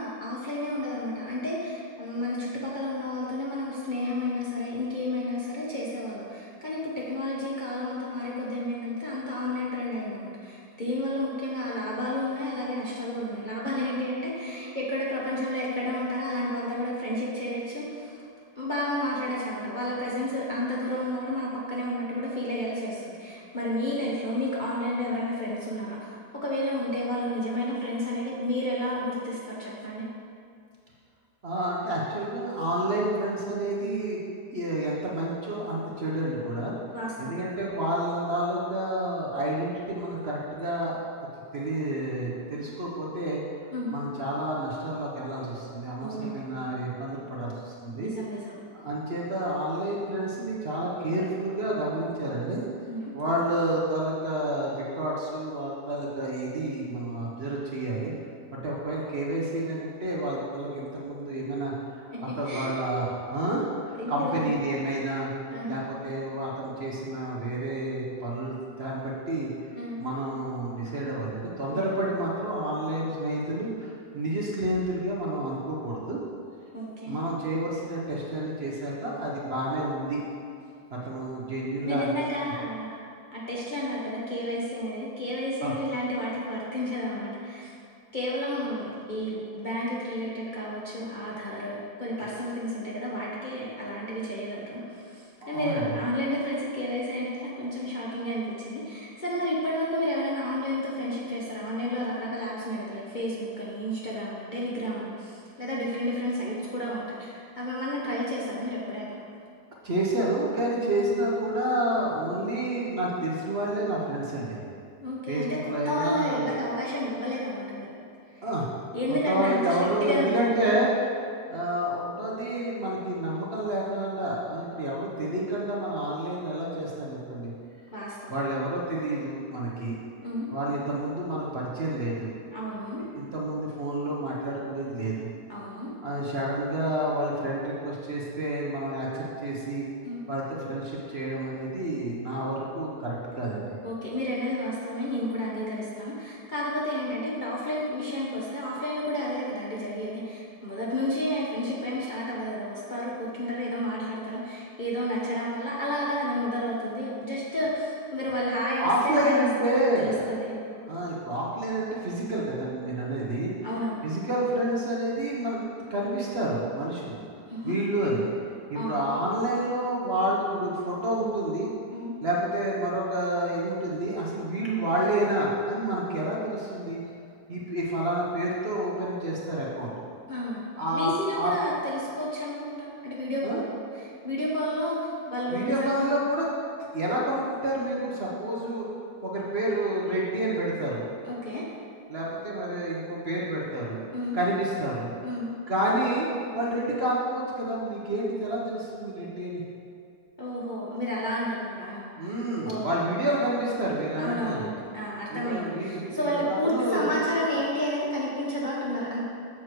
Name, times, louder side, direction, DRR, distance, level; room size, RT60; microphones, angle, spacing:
voice 1, 0.0-18.2 18.6-30.1 36.9-37.3 43.7-43.9 46.0-46.4 48.0-48.6 52.9-53.1 62.1-62.7 64.0-64.5 65.5-65.8 69.8-70.0 71.7-71.9 76.7-77.2 81.8-83.0 83.3-87.7 88.1-109.1 115.0-115.6 115.8-117.9 118.3-118.4 118.9-120.7 127.9-128.3 130.2-130.5 132.5-133.0 135.5-135.9 140.0-140.2 143.8-159.5 160.0-160.5 163.6-164.1 167.5-167.7 168.7-169.1 171.9-172.1 180.3-186.1 191.2-191.7 194.1-194.4 195.2-195.5 200.4-202.8 204.2-209.2, left 1 dB, 35° left, -6 dB, 0.9 m, -31 dB
voice 2, 31.4-34.2 34.5-36.7 37.2-41.0 41.5-43.4 43.9-48.1 48.7-52.6 53.1-58.1 58.5-61.7 62.4-65.3 65.7-69.5 70.0-76.2 77.1-80.2 80.9-82.1 82.4-82.5 85.6-85.7 92.2-92.3 95.4-95.8 109.8-114.6 115.3-116.5 118.4-118.7 119.3-120.9 121.5-127.5 128.3-130.0 130.5-132.3 133.1-135.3 136.0-139.9 140.3-143.8 158.8-160.2 160.8-163.5 164.0-165.6 165.9-167.2 167.6-168.3 168.7-171.7 172.2-177.0 177.5-180.1 180.8-181.1 181.4-181.5 183.4-183.6 185.5-186.5 186.9-188.9 189.2-191.1 192.1-194.0 194.3-195.1 195.7-196.3 196.5-199.6 202.2-204.7 205.3-207.2, right 1 dB, 40° right, -4 dB, 1.2 m, -29 dB
7.6 x 6.3 x 4.6 m, 2.4 s
omnidirectional pair, 1.8 m